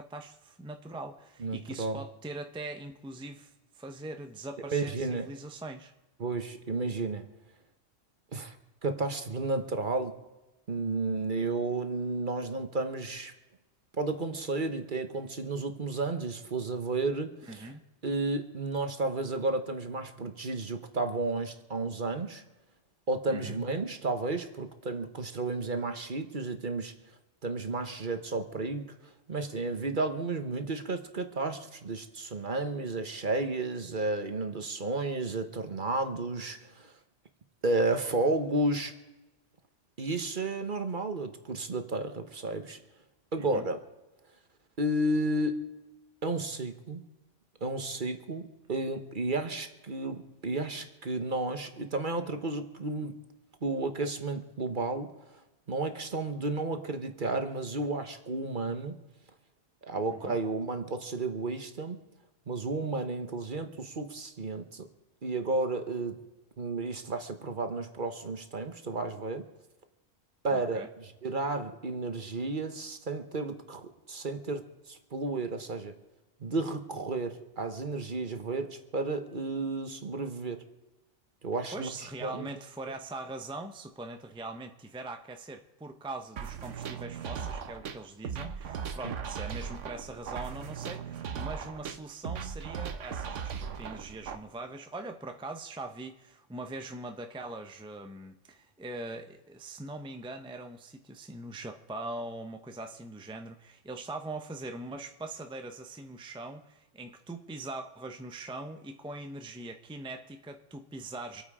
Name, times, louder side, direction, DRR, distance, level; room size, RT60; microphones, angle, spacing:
voice 1, 0.0-5.9 17.4-17.8 23.3-23.6 43.4-43.7 60.1-60.4 70.5-70.9 81.7-111.4, right 2 dB, 5° right, 6 dB, 0.7 m, -42 dB
voice 2, 1.4-2.0 4.7-5.3 6.2-7.2 8.3-8.6 8.8-10.1 10.7-13.3 14.0-17.7 18.0-22.4 23.1-26.9 27.4-28.9 29.3-36.9 37.6-38.9 40.0-42.8 43.3-43.8 44.8-45.6 46.2-47.0 47.6-53.2 53.6-55.1 55.7-59.0 59.8-62.0 62.5-64.9 65.2-66.2 66.6-69.4 70.4-75.9 76.4-80.6 81.4-81.9 82.2-82.5 88.9-89.1, right 2 dB, 45° right, 8 dB, 1.2 m, -32 dB
sound 1, 86.4-94.4, right 7 dB, 80° right, 1.2 m, -38 dB
26.0 x 8.8 x 4.9 m, 1.1 s
omnidirectional pair, 1.2 m